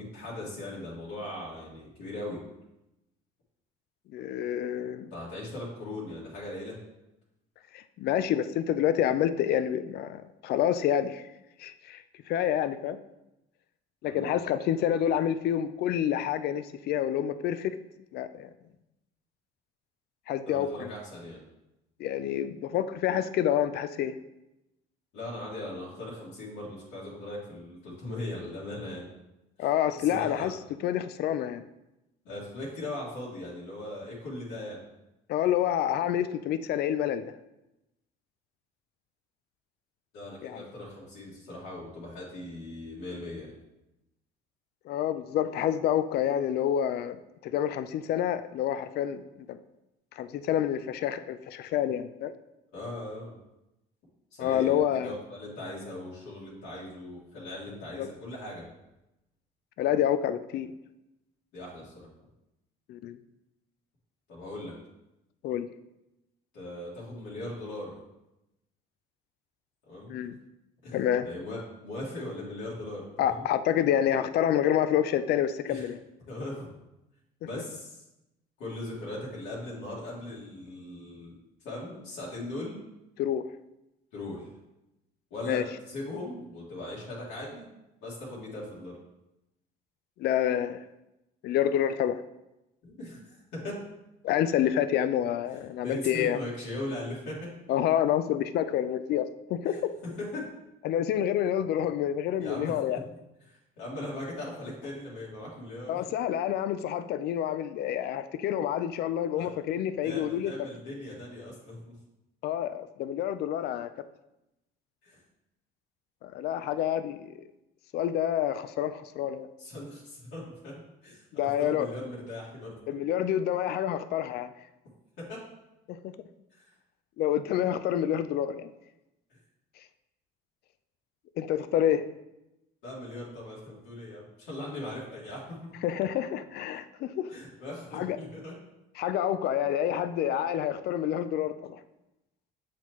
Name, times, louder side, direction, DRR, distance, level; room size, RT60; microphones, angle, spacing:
voice 1, 0.0-2.4 5.1-6.8 14.0-14.3 20.5-21.4 25.1-29.0 29.6-29.7 30.0-30.5 32.2-34.8 40.1-43.6 52.7-53.4 54.3-58.6 61.5-62.1 64.3-64.7 66.5-68.0 69.9-70.2 70.8-71.0 71.2-73.5 75.7-75.9 76.3-76.7 77.4-78.0 78.6-81.3 81.6-82.8 84.1-84.5 85.3-87.7 88.0-89.0 92.8-93.8 95.5-97.5 99.6-100.5 102.4-102.7 103.5-106.0 109.3-109.5 110.0-112.0 115.0-115.2 119.6-123.0 125.2-125.4 126.5-126.7 129.3-129.4 132.8-135.7 137.3-138.5, left 1 dB, 80° left, -7 dB, 1.9 m, -39 dB
voice 2, 4.1-5.1 7.7-11.3 11.6-13.0 14.0-17.8 18.1-18.5 20.3-20.9 22.0-24.2 29.6-30.6 30.8-31.6 35.3-37.3 40.4-40.6 44.9-47.2 47.4-49.2 49.5-49.6 50.1-52.3 54.4-55.1 58.0-58.1 59.8-60.7 62.9-63.2 65.4-65.7 70.1-70.3 70.9-71.3 73.2-76.0 83.2-83.4 85.5-85.6 90.2-90.8 91.4-92.2 94.2-96.4 97.7-99.9 100.8-103.0 105.9-110.5 112.4-113.9 116.2-117.3 117.9-119.5 121.3-121.9 122.9-124.5 125.9-126.1 127.2-128.7 131.4-132.0 135.8-137.3 137.9-138.2 139.0-141.8, left 10 dB, 60° left, 11 dB, 0.4 m, -28 dB
7.5 x 4.2 x 3.0 m, 0.92 s
cardioid pair, 95°, 19 cm